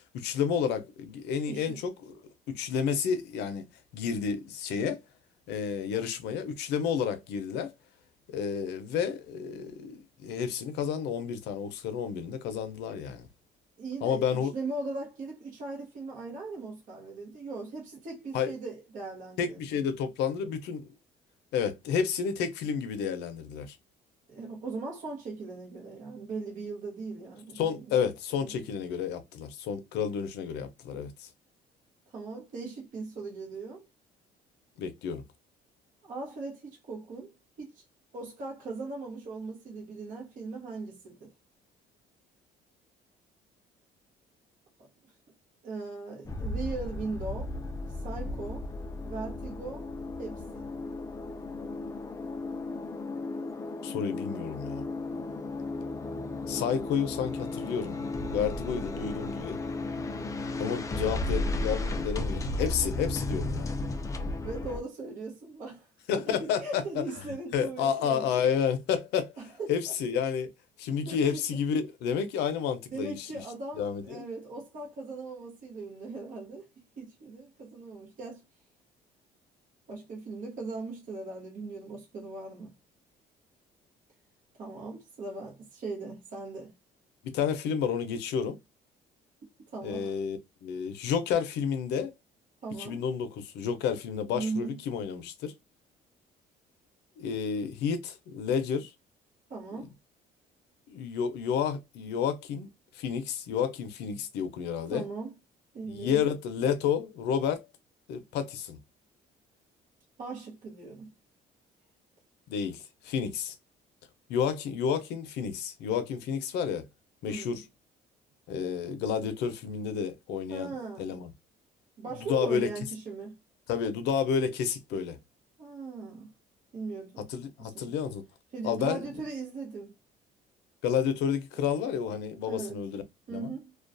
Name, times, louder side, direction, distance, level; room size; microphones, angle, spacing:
voice 1, 0.1-2.1 2.5-3.6 3.9-5.0 5.5-7.7 8.3-13.3 14.0-14.5 18.3-18.5 19.4-20.9 21.5-23.8 27.6-31.3 34.8-35.2 53.8-54.8 56.5-58.1 58.3-59.6 60.6-63.7 66.1-67.0 67.5-69.3 69.7-70.5 70.8-73.3 73.8-74.2 87.2-88.6 89.8-92.1 92.8-95.5 97.2-98.9 99.8-99.9 100.9-102.7 102.9-105.1 105.9-107.6 108.1-108.8 112.5-113.6 114.3-116.9 117.2-117.6 118.5-120.7 121.0-121.3 122.2-122.7 123.7-125.2 127.3-128.2 128.6-129.0 130.8-133.0 133.3-133.5, left 7 dB, 85° left, 0.5 m, -30 dB
voice 2, 1.5-1.8 13.8-19.8 24.3-27.9 28.3-28.6 32.1-33.9 36.0-37.8 38.1-41.3 45.0-45.1 45.6-47.5 47.9-48.7 49.0-49.9 50.2-50.7 58.4-58.8 64.4-68.3 69.4-69.7 71.0-71.6 72.9-76.7 77.0-78.4 79.9-82.7 84.6-86.7 89.7-90.2 92.6-93.0 94.3-94.8 99.5-99.9 104.9-105.3 105.7-106.2 110.2-111.1 117.3-117.6 120.5-121.1 122.0-123.4 125.6-126.3 126.7-127.3 127.6-127.9 128.5-129.9 131.5-131.6 132.5-132.8 133.3-133.7, right 3 dB, 50° right, 0.8 m, -39 dB
sound 1, 46.3-64.8, left 2 dB, 20° left, 0.3 m, -34 dB
2.2 x 2.2 x 2.5 m
cardioid pair, 110°, 17 cm